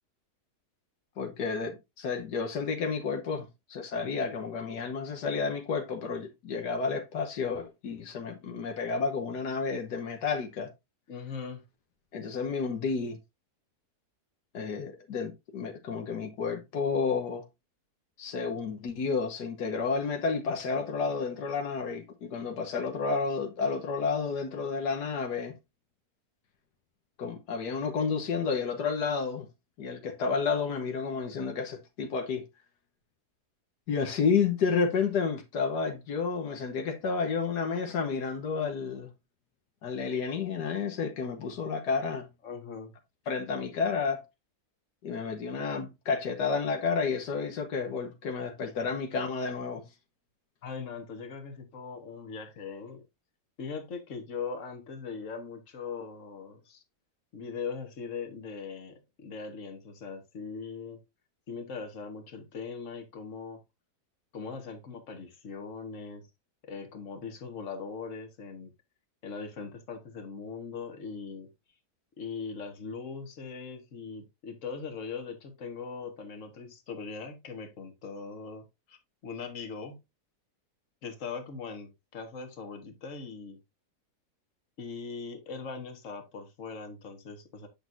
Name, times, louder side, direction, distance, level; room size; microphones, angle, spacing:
voice 1, 1.2-10.7 12.1-13.2 14.5-17.4 18.2-25.5 27.2-29.5 29.8-32.4 33.9-39.1 39.8-42.3 43.3-44.2 45.0-49.8, left 5 dB, 80° left, 1.7 m, -31 dB
voice 2, 11.1-11.6 42.4-42.9 50.6-53.0 53.6-56.8 57.3-61.0 61.5-63.6 64.3-66.3 66.7-68.7 69.2-71.5 72.2-80.0 81.0-83.6 84.8-87.7, left 5 dB, 50° left, 1.7 m, -40 dB
8.8 x 6.2 x 2.6 m
omnidirectional pair, 1.7 m